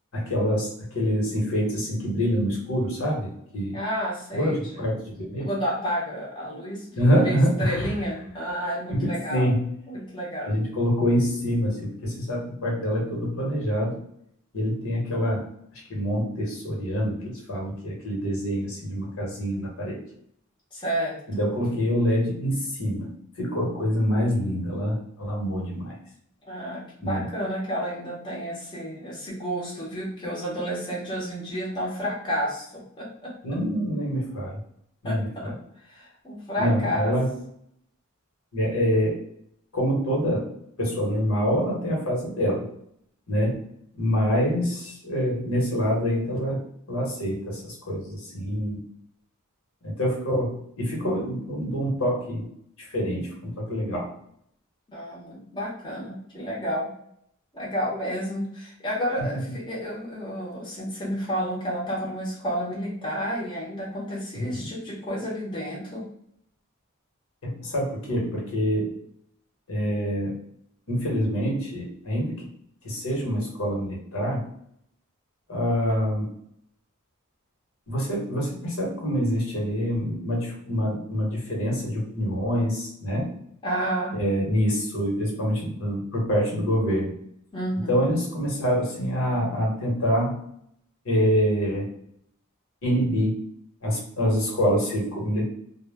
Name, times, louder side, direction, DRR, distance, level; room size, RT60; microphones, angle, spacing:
voice 1, 0.1-3.8 4.3-5.5 7.0-7.9 8.9-9.7 10.5-14.0 14.5-15.4 15.9-20.0 21.3-23.1 23.4-26.0 27.0-27.2 33.4-34.6 35.0-35.5 36.6-37.3 38.5-39.2 39.7-40.5 40.8-42.7 43.3-43.7 43.9-46.6 46.9-48.8 49.8-52.4 52.8-54.1 59.2-59.4 64.3-64.7 67.4-68.9 69.7-70.4 70.9-72.3 72.8-74.4 75.5-76.3 77.9-83.3 84.1-87.1 87.9-90.4 91.0-91.9 92.8-93.4 93.8-95.4, equal, 70° left, -2 dB, 1.0 m, -26 dB
voice 2, 3.7-4.8 5.4-9.5 9.9-10.5 20.7-21.2 26.4-33.3 35.0-35.5 35.9-37.2 54.9-56.9 57.5-66.1 83.6-84.2 87.5-88.1, equal, 20° left, -5 dB, 0.7 m, -31 dB
2.1 x 2.1 x 3.3 m, 0.71 s
head